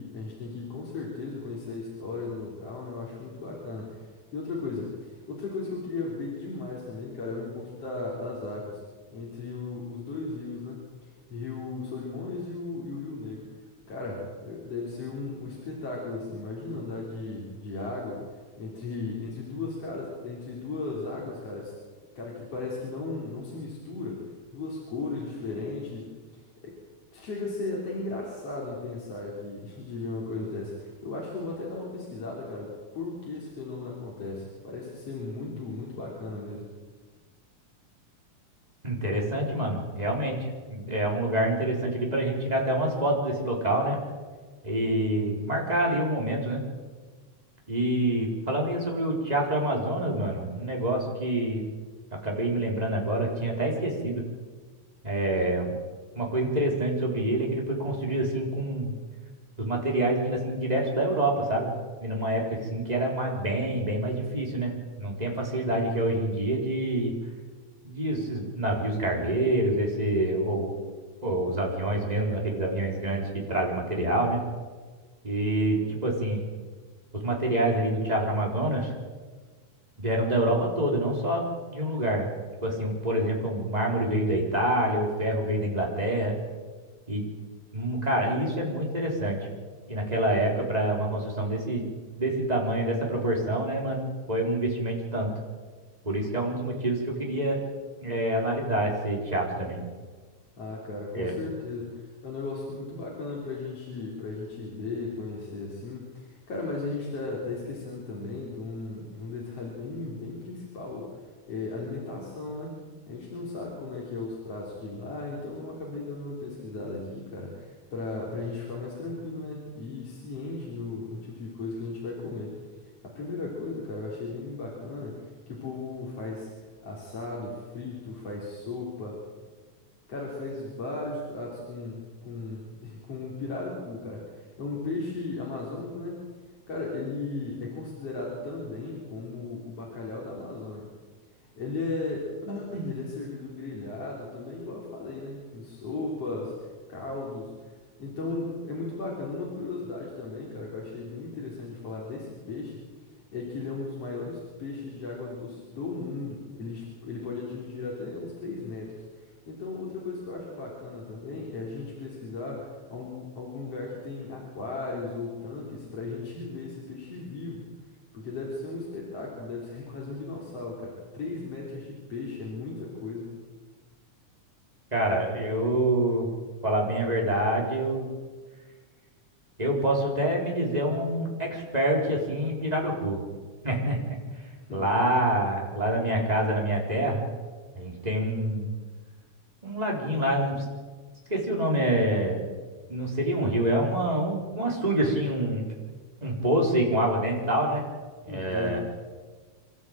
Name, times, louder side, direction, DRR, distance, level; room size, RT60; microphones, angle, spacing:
voice 1, 0.0-8.8 9.1-10.8 11.3-13.5 13.9-21.7 22.2-24.3 24.5-26.1 26.6-26.8 27.1-36.7 100.6-111.2 111.5-112.7 113.1-122.6 123.0-126.5 126.8-129.2 130.1-136.3 136.7-140.9 141.6-147.7 148.0-152.8 153.3-167.6 168.1-173.4 184.6-184.9 198.3-198.8, left 3 dB, 50° left, -4 dB, 4.4 m, -36 dB
voice 2, 38.8-44.0 44.6-46.6 47.7-51.6 52.2-54.2 55.0-55.7 56.2-58.9 59.6-61.7 62.0-67.1 67.8-70.7 71.2-74.4 75.2-76.4 77.1-78.9 80.0-82.3 82.6-86.4 87.1-87.2 87.7-89.4 89.9-91.8 92.2-95.3 96.0-97.6 98.0-99.8 101.1-101.4 174.9-176.3 176.6-178.1 179.6-183.2 183.6-184.2 184.7-187.3 187.7-188.7 189.6-190.6 191.3-192.4 192.9-195.6 196.2-197.8 198.3-198.8, right 1 dB, 10° right, -1 dB, 4.2 m, -27 dB
26.5 x 13.5 x 9.0 m, 1.4 s
omnidirectional pair, 3.5 m